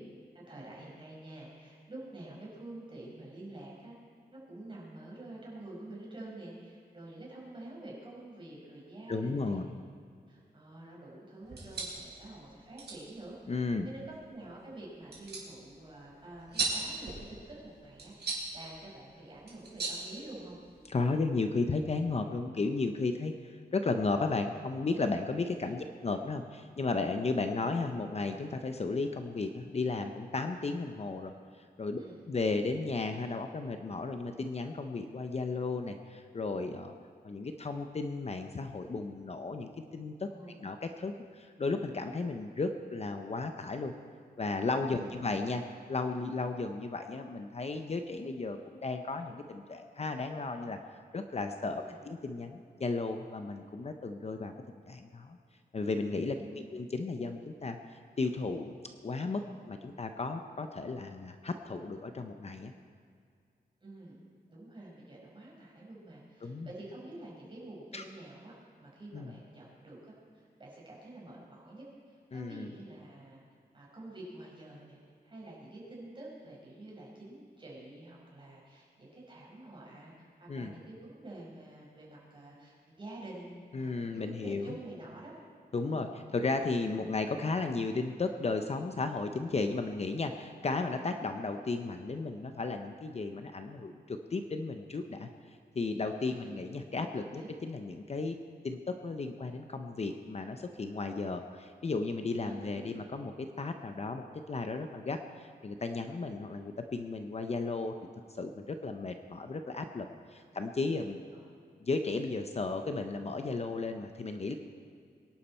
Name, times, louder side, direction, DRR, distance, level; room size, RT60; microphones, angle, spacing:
voice 1, 0.5-4.0 4.3-9.6 10.3-13.5 13.8-20.6 25.6-25.8 32.0-32.2 40.3-40.6 44.9-45.3 51.8-52.0 56.3-56.7 63.8-64.2 64.5-68.5 68.8-73.4 73.7-75.0 75.2-85.3 85.9-86.1 96.2-96.6 97.3-97.5 102.4-103.0 111.3-111.4 112.1-112.2, right 2 dB, 30° right, -4 dB, 5.0 m, -48 dB
voice 2, 9.1-9.7 13.5-13.9 20.9-32.0 32.3-36.9 37.2-40.3 40.6-43.9 44.4-45.6 45.9-54.5 54.9-55.4 55.7-62.7 66.4-66.7 67.9-68.0 69.1-69.3 72.3-72.7 80.5-80.7 83.7-84.7 85.7-95.3 95.7-98.4 98.6-107.9 108.3-111.2 111.8-114.5, left 3 dB, 40° left, 6 dB, 0.8 m, -34 dB
sound 1, 11.4-20.9, right 4 dB, 90° right, 4.4 m, -40 dB
23.0 x 11.5 x 4.4 m, 2.3 s
wide cardioid pair, 140°, 17 cm